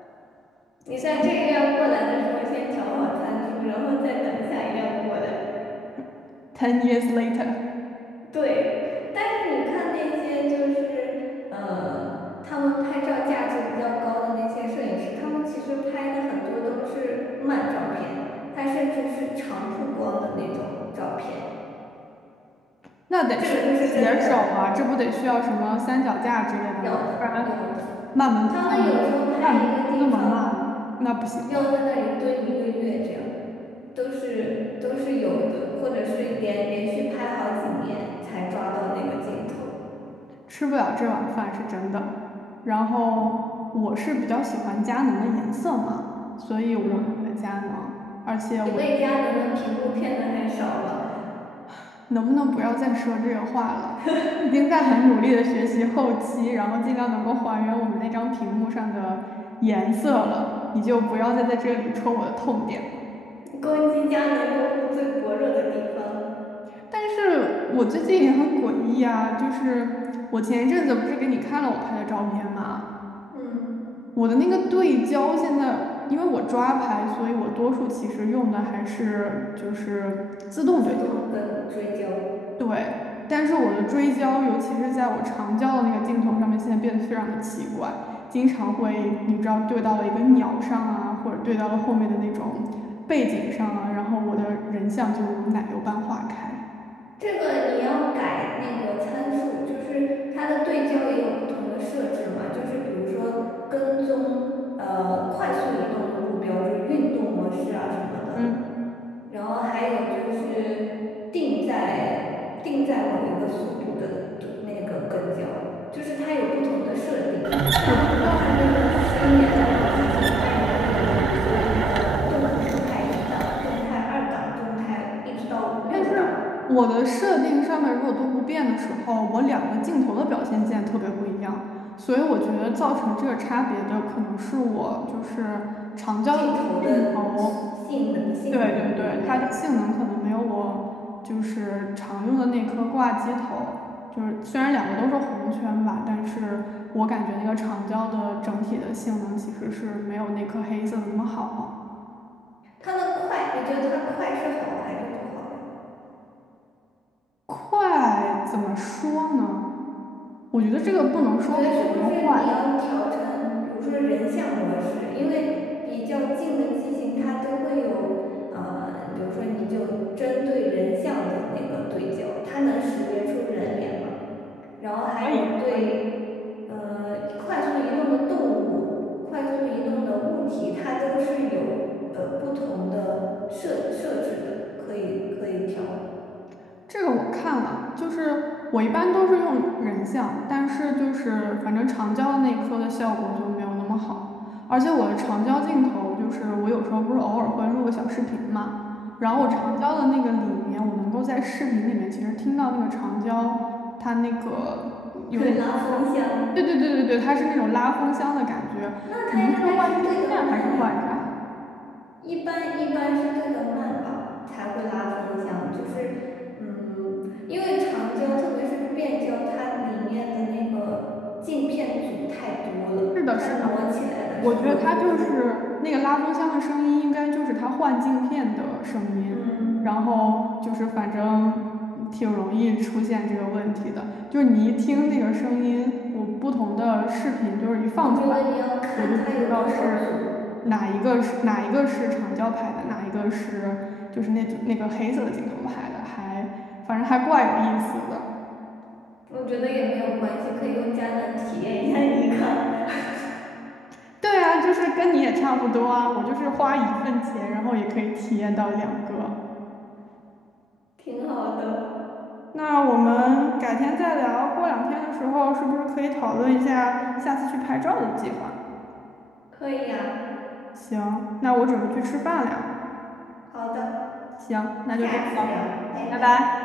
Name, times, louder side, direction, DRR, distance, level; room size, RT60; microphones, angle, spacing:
voice 1, 0.9-5.6 8.3-12.1 12.4-18.2 18.5-21.4 23.4-24.4 26.8-27.9 28.5-30.4 31.5-33.3 34.0-39.7 43.1-43.2 46.8-47.1 48.6-51.2 54.0-54.5 54.8-55.0 63.4-66.2 73.3-73.7 80.9-82.2 97.2-103.4 103.7-104.5 104.8-108.4 109.3-110.9 111.3-112.4 112.6-115.6 115.9-117.5 117.8-126.3 136.3-137.1 137.4-137.5 137.9-139.3 152.8-155.6 161.4-165.6 165.8-168.1 168.5-174.1 174.8-176.0 176.7-178.9 179.2-181.9 182.1-183.2 183.5-186.0 199.3-199.7 205.3-206.4 209.1-211.0 212.2-214.2 214.5-216.2 216.6-221.0 221.4-223.1 223.4-225.4 229.3-229.7 238.0-240.2 249.3-253.3 261.1-261.8 269.5-270.2 273.5-273.9 275.0-276.4, left 1 dB, 85° left, -5 dB, 1.5 m, -25 dB
voice 2, 6.5-7.6 23.1-23.6 24.0-27.5 28.1-29.0 29.4-29.7 29.9-30.7 31.0-31.3 40.5-42.1 42.6-43.3 43.7-46.1 46.5-47.0 47.4-47.9 48.3-48.8 51.7-53.9 54.4-59.2 59.6-60.5 60.7-62.8 66.9-69.9 70.3-72.8 74.2-80.2 80.5-81.0 82.6-82.9 83.3-87.9 88.3-92.6 93.1-96.6 108.3-108.6 117.9-118.4 125.9-126.3 126.7-131.6 132.0-135.6 136.0-136.5 136.9-137.5 138.5-140.8 141.2-143.7 144.2-146.6 146.9-151.7 157.5-159.6 160.5-161.7 161.9-162.5 175.2-175.9 186.9-188.4 188.7-194.1 194.7-198.7 199.2-203.6 204.0-205.6 205.9-206.0 206.6-211.4 223.2-223.7 224.4-229.4 229.8-231.6 232.0-234.1 234.3-238.4 239.0-240.1 240.6-243.8 244.2-246.5 246.9-248.2 254.2-259.3 262.5-266.9 267.3-268.5 270.9-272.6 274.5-275.5 276.1-276.4, left 2 dB, 20° left, 2 dB, 0.5 m, -23 dB
sound 1, 117.4-123.9, right 5 dB, 70° right, 0.3 m, -23 dB
7.6 x 5.9 x 3.2 m, 2.9 s
cardioid pair, 90°, 0 cm